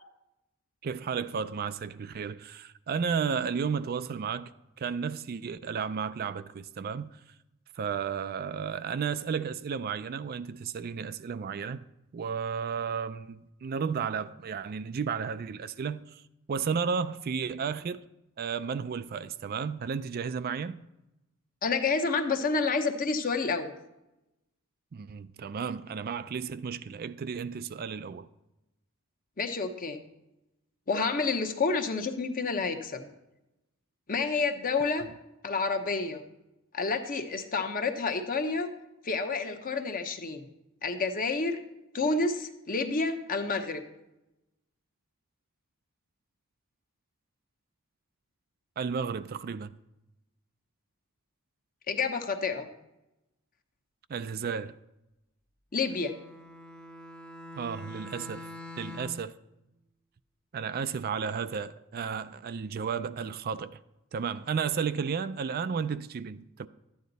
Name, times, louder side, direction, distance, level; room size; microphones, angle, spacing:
voice 1, 0.8-4.5 4.8-7.1 7.8-11.9 12.1-16.2 16.5-18.0 18.4-20.8 24.9-28.3 48.8-49.8 54.1-54.7 57.6-58.5 58.8-59.4 60.5-63.8 64.1-66.7, right 6 dB, 45° right, 0.4 m, -33 dB
voice 2, 21.6-23.7 29.4-30.0 30.9-33.1 34.1-35.0 35.4-36.2 36.7-38.7 39.0-40.5 40.8-41.6 41.9-43.8 51.9-52.7 55.7-56.1, left 4 dB, 40° left, 0.9 m, -29 dB
Bowed string instrument, 55.9-59.3, left 2 dB, 5° left, 0.6 m, -44 dB
12.5 x 9.3 x 4.0 m
head